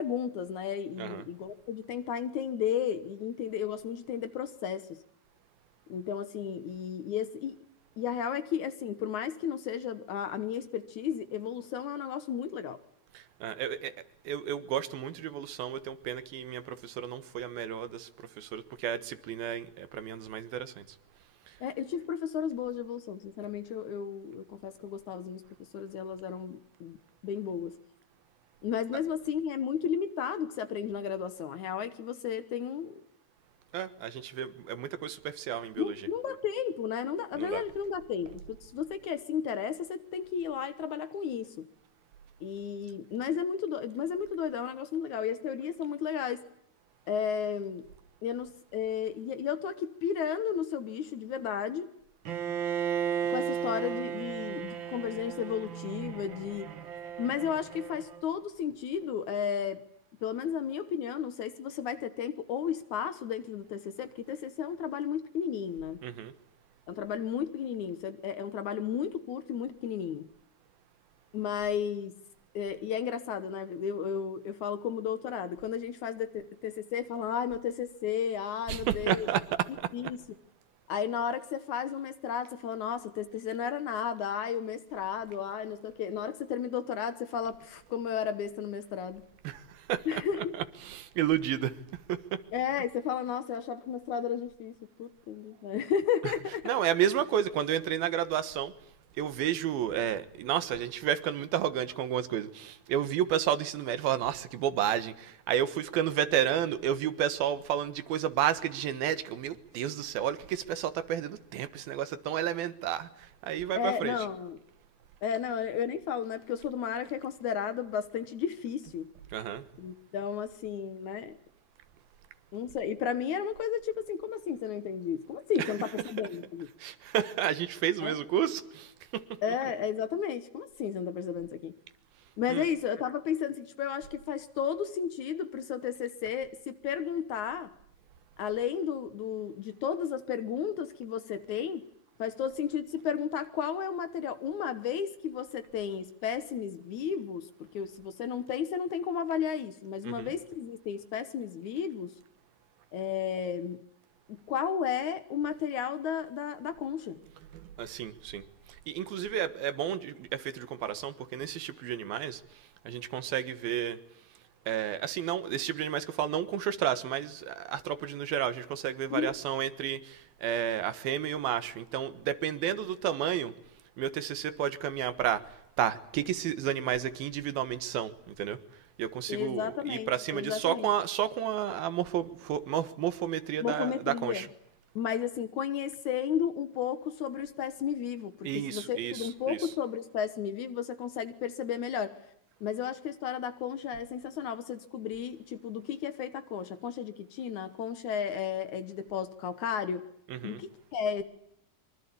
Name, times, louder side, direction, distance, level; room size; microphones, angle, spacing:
voice 1, 0.0-5.0 5.9-7.6 8.0-12.8 21.6-27.7 28.6-33.0 35.8-41.7 42.4-46.4 47.1-47.9 48.2-51.9 53.3-56.7 57.2-59.8 60.2-66.0 66.9-70.3 71.3-72.1 72.5-79.3 79.9-80.2 80.9-89.2 90.1-90.6 92.5-96.6 113.8-114.6 115.2-119.1 119.8-121.4 122.5-126.7 128.0-128.2 129.4-131.7 132.4-137.7 138.4-141.8 142.2-152.2 152.9-153.8 154.3-157.2 169.1-169.3 179.3-180.9 183.6-184.4 185.0-192.2 192.6-200.1 200.4-201.2, left 8 dB, 65° left, 2.3 m, -33 dB
voice 2, 13.1-13.9 14.2-18.1 18.4-20.9 21.5-21.6 33.7-36.0 37.4-37.6 66.0-66.3 78.7-79.4 79.8-80.1 89.4-90.4 90.8-91.8 92.1-92.2 96.2-96.3 96.6-98.7 99.2-114.2 119.3-119.6 125.6-125.7 126.8-129.4 132.5-132.7 150.0-150.3 157.5-158.4 158.9-164.0 164.7-173.5 174.0-178.6 179.0-184.5 188.4-189.7 200.3-200.6, right 10 dB, 90° right, 3.2 m, -31 dB
Bowed string instrument, 52.2-58.2, right 9 dB, 65° right, 1.2 m, -35 dB
25.0 x 24.0 x 8.5 m
omnidirectional pair, 4.2 m